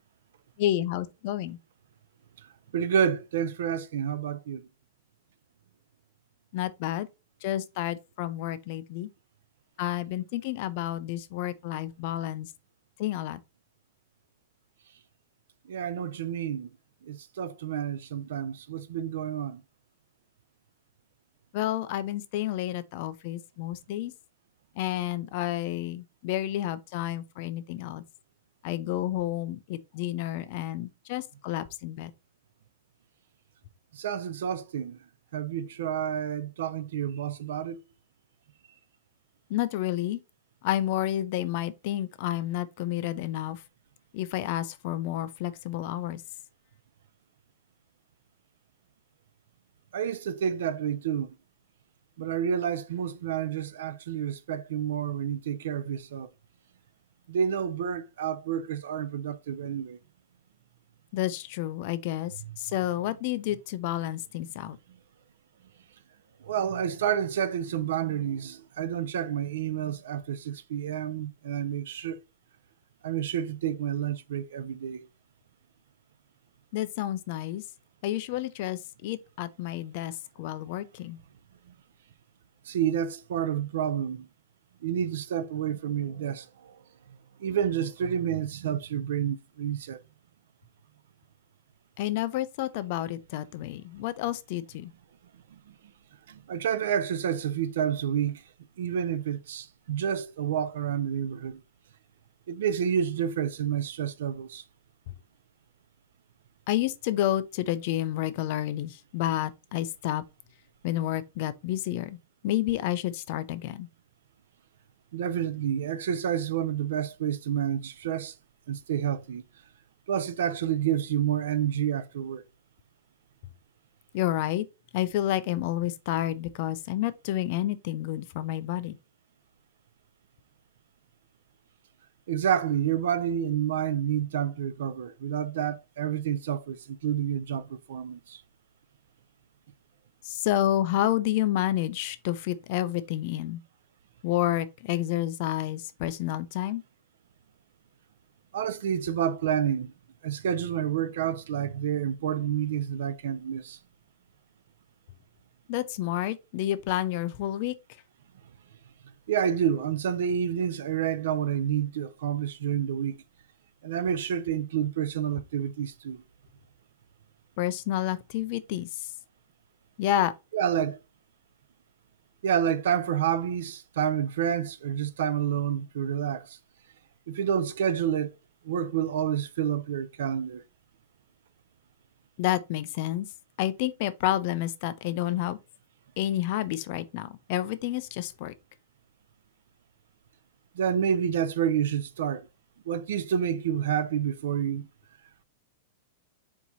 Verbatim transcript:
Hey, how's it going? Pretty good. Thanks for asking. How about you? Not bad. Just tired from work lately. I've been thinking about this work life balance thing a lot. Yeah, I know what you mean. It's tough to manage sometimes. What's been going on? Well, I've been staying late at the office most days, and I barely have time for anything else. I go home, eat dinner, and just collapse in bed. It sounds exhausting. Have you tried talking to your boss about it? Not really. I'm worried they might think I'm not committed enough if I ask for more flexible hours. I used to think that way too, but I realized most managers actually respect you more when you take care of yourself. They know burnt out workers aren't productive anyway. That's true, I guess. So, what do you do to balance things out? Well, I started setting some boundaries. I don't check my emails after six p m and I make sure I make sure to take my lunch break every day. That sounds nice. I usually just eat at my desk while working. See, that's part of the problem. You need to step away from your desk. Even just thirty minutes helps your brain reset. I never thought about it that way. What else do you do? I try to exercise a few times a week, even if it's just a walk around the neighborhood. It makes a huge difference in my stress levels. I used to go to the gym regularly, but I stopped when work got busier. Maybe I should start again. Definitely, exercise is one of the best ways to manage stress and stay healthy. Plus, it actually gives you more energy after work. You're right. I feel like I'm always tired because I'm not doing anything good for my body. Exactly, your body and mind need time to recover. Without that, everything suffers, including your job performance. So, how do you manage to fit everything in? Work, exercise, personal time? Honestly, it's about planning. I schedule my workouts like they're important meetings that I can't miss. That's smart. Do you plan your whole week? Yeah, I do. On Sunday evenings, I write down what I need to accomplish during the week, and I make sure to include personal activities too. Personal activities. Yeah, Yeah, like yeah, like time for hobbies, time with friends, or just time alone to relax. If you don't schedule it, work will always fill up your calendar. that makes sense. I think my problem is that I don't have any hobbies right now. Everything is just work. Then maybe that's where you should start. What used to make you happy before you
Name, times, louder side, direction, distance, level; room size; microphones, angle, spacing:
voice 1, 0.6-1.6 6.5-7.1 7.4-9.1 9.8-12.5 13.0-13.4 21.5-24.1 24.8-28.0 28.6-32.1 39.5-40.2 40.6-43.6 44.1-46.2 61.1-64.8 76.7-77.6 78.0-81.2 92.0-94.9 106.7-110.2 110.8-112.2 112.4-113.9 124.1-124.7 124.9-129.0 140.2-143.6 144.2-146.8 155.7-157.7 167.6-168.9 170.0-170.3 182.4-183.3 183.6-185.6 186.2-188.5, left 13 dB, 40° left, 0.4 m, -30 dB
voice 2, 2.7-4.6 15.7-16.7 17.0-19.6 33.9-35.0 35.3-37.8 49.9-51.3 52.2-56.3 57.3-60.0 66.4-72.2 73.0-75.1 82.7-84.3 84.8-86.8 87.4-90.0 95.7-95.8 96.3-98.4 98.8-101.6 102.5-104.6 115.1-118.3 118.7-119.4 120.1-122.4 132.3-138.4 148.5-149.9 150.2-153.8 159.3-163.2 163.8-166.2 170.5-171.0 172.4-176.6 177.3-178.3 178.6-180.6 190.7-192.5 192.9-194.9, right 9 dB, 75° right, 0.5 m, -29 dB
4.5 x 2.8 x 3.9 m
supercardioid pair, 175°, 0 cm